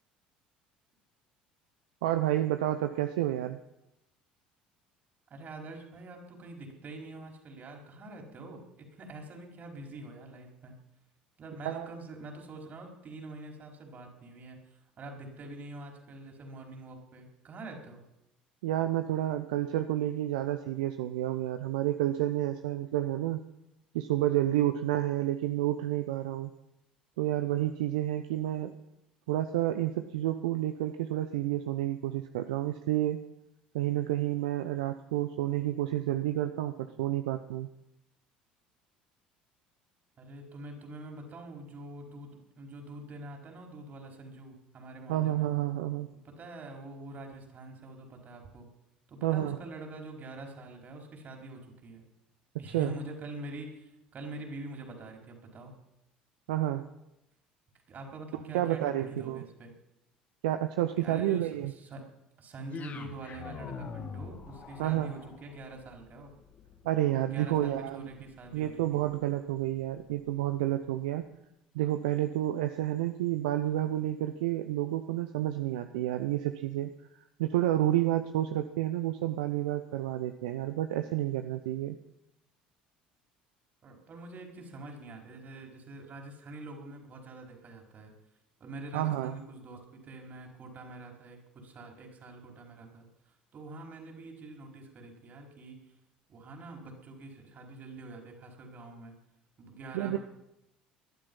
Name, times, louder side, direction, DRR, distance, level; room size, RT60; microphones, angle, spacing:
voice 1, 2.0-3.6 11.6-11.9 18.6-23.4 23.9-26.5 27.2-28.7 29.3-33.2 33.7-37.7 45.1-46.1 49.2-49.6 52.7-52.9 56.5-56.8 58.5-59.4 60.4-61.7 64.8-65.1 66.8-68.1 68.5-71.2 71.7-82.0 88.9-89.3 99.9-100.2, right 13 dB, 70° right, 9 dB, 0.8 m, -30 dB
voice 2, 5.3-10.7 11.4-18.0 40.2-45.5 46.2-48.7 49.1-52.0 52.6-55.7 57.9-59.7 61.0-62.1 62.4-66.3 67.1-69.0 83.8-88.1 88.6-95.8 96.3-99.1 99.6-100.2, right 2 dB, 40° right, 2 dB, 4.8 m, -45 dB
sound 1, 62.7-70.9, left 5 dB, 40° left, 2.2 m, -47 dB
21.0 x 12.0 x 5.6 m, 0.89 s
figure-of-eight pair, 60°, 4 cm